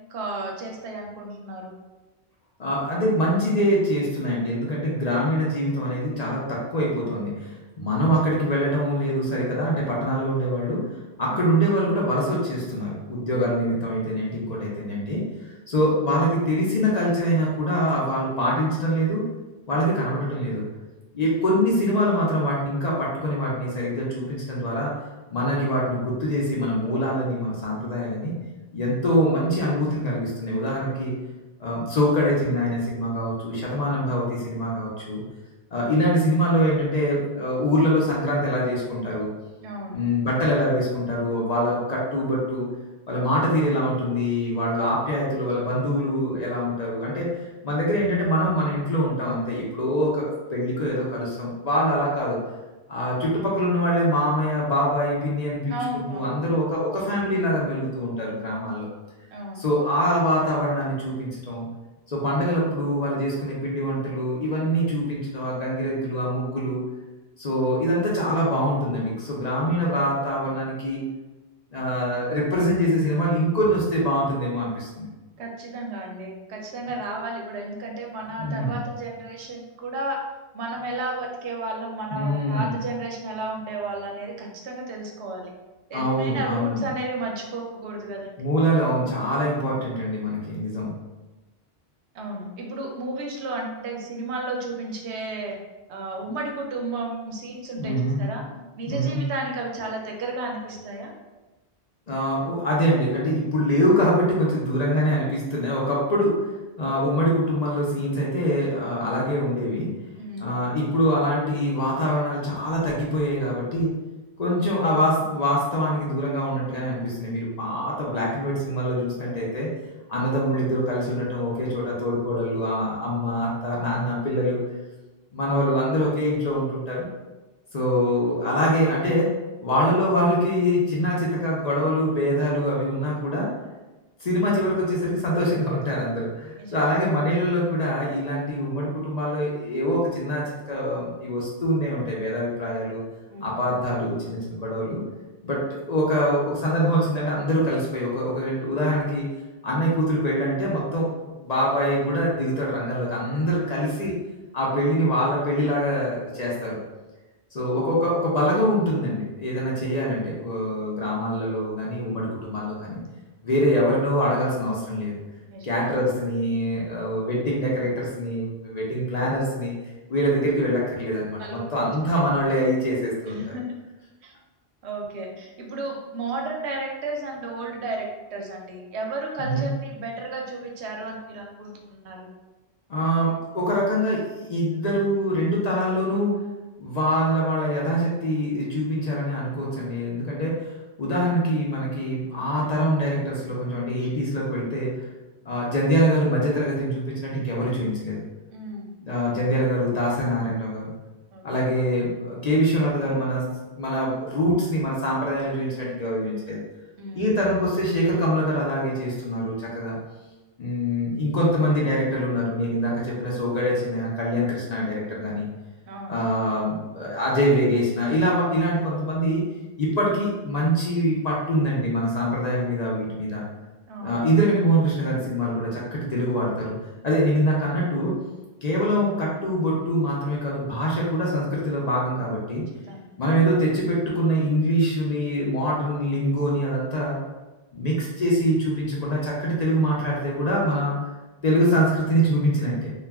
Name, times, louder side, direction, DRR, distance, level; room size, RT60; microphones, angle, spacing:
voice 1, 0.1-1.8 11.3-11.4 13.4-13.5 21.1-21.3 39.6-40.0 55.7-56.3 59.3-59.6 75.4-80.2 80.5-85.5 85.9-88.5 92.1-95.6 95.9-98.4 98.8-101.1 110.2-110.5 136.6-136.8 143.3-143.5 165.5-165.7 171.4-171.6 173.3-173.7 174.2-174.3 174.8-182.3 198.5-198.9 201.3-201.4 207.0-207.3 215.9-216.1 223.9-224.1 232.8-233.0, right 2 dB, 85° right, 1 dB, 0.9 m, -33 dB
voice 2, 2.6-10.8 11.2-15.2 15.7-19.2 19.7-20.6 21.1-24.9 25.3-28.3 28.7-31.1 31.6-35.2 35.7-39.3 39.9-42.7 43.1-47.3 47.6-52.4 52.9-58.9 59.6-61.7 62.1-66.8 67.4-71.0 71.7-75.1 78.4-78.8 82.1-82.8 85.9-86.8 88.4-90.9 97.8-98.2 98.9-99.2 102.1-106.3 106.8-109.9 110.4-113.9 114.4-119.7 120.1-124.6 125.3-127.1 127.7-129.3 129.6-133.5 134.2-143.0 143.4-145.0 145.4-145.6 145.9-149.2 149.6-154.1 154.5-156.8 157.5-163.0 163.4-165.2 165.6-169.7 170.1-173.4 179.4-179.7 182.9-186.3 186.8-190.7 191.0-194.9 195.5-198.2 199.0-200.9 201.4-203.4 203.8-206.6 207.1-210.0 210.6-215.5 216.1-219.4 219.8-223.4 224.0-226.8 227.0-228.1 228.6-232.6 233.2-237.1 237.7-240.9 241.4-242.9, equal, 50° left, -4 dB, 0.6 m, -24 dB
2.3 x 2.1 x 3.3 m, 1.1 s
omnidirectional pair, 1.1 m